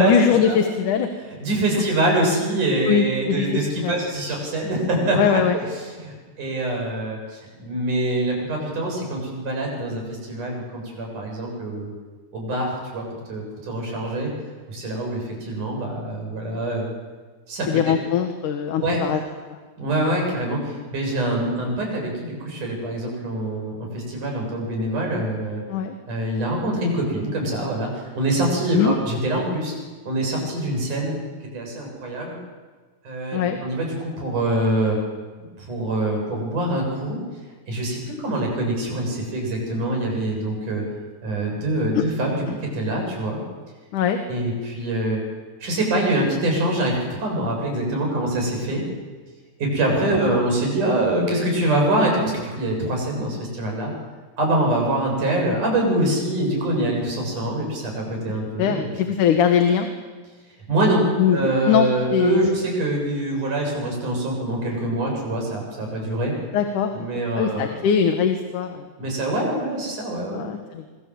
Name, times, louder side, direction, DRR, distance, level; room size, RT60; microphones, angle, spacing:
voice 1, 0.0-1.1 2.9-3.5 3.8-4.0 5.2-5.6 17.7-19.2 25.7-26.0 28.7-28.9 33.3-33.6 42.0-42.1 43.9-44.2 58.6-59.9 61.2-61.4 61.7-62.5 66.5-67.1 67.3-68.8 70.3-70.9, left 8 dB, 80° left, 6 dB, 3.0 m, -21 dB
voice 2, 1.3-11.9 12.3-14.3 14.7-16.9 17.5-17.8 18.7-19.0 19.8-25.6 26.1-29.7 30.0-31.1 31.5-32.4 33.1-35.0 35.6-37.2 37.7-40.8 41.2-43.4 44.3-45.2 45.6-48.8 49.6-53.9 54.4-58.9 60.7-61.1 61.3-66.3 66.9-67.7 69.0-70.5, right 1 dB, 80° right, 0 dB, 8.9 m, -24 dB
26.0 x 25.5 x 7.8 m, 1.4 s
omnidirectional pair, 3.5 m